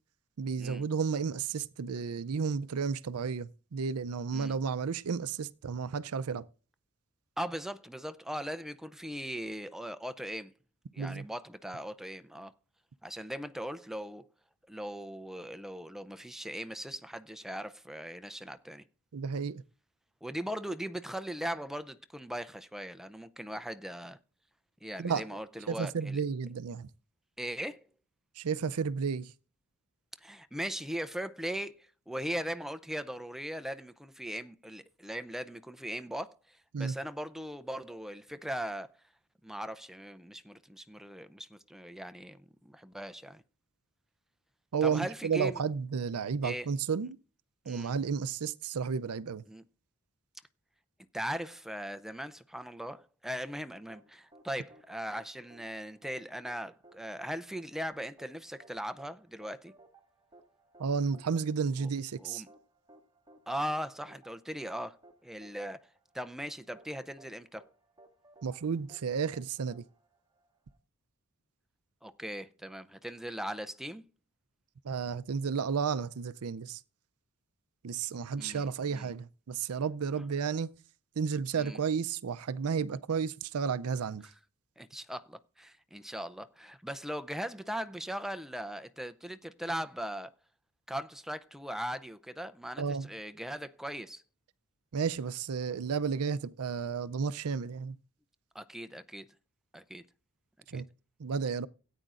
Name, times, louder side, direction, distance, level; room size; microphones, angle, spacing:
voice 1, 0.4-6.5 11.0-11.3 19.1-19.6 25.0-25.2 25.7-26.9 28.4-29.3 36.7-37.0 44.7-47.2 47.7-49.4 60.8-62.4 68.4-69.8 74.8-76.8 77.8-80.7 81.2-84.3 92.8-93.1 94.9-98.0 100.7-100.9 101.2-101.7, right 6 dB, 80° right, 0.5 m, -32 dB
voice 2, 7.4-10.5 10.9-12.5 13.0-14.2 14.7-18.8 20.2-24.2 24.8-26.2 27.4-27.9 30.2-38.9 39.4-43.4 44.8-45.6 46.4-46.7 47.7-47.9 49.5-49.6 51.1-59.7 61.8-61.9 62.2-62.5 63.5-65.8 66.1-67.6 72.0-74.0 78.4-79.1 81.5-81.8 84.8-90.3 90.9-94.2 98.5-99.3 99.7-100.0 100.7-100.8, equal, ahead, 0.5 m, -39 dB
sound 1, 53.9-70.8, right 2 dB, 20° right, 1.6 m, -61 dB
17.0 x 9.1 x 2.5 m
head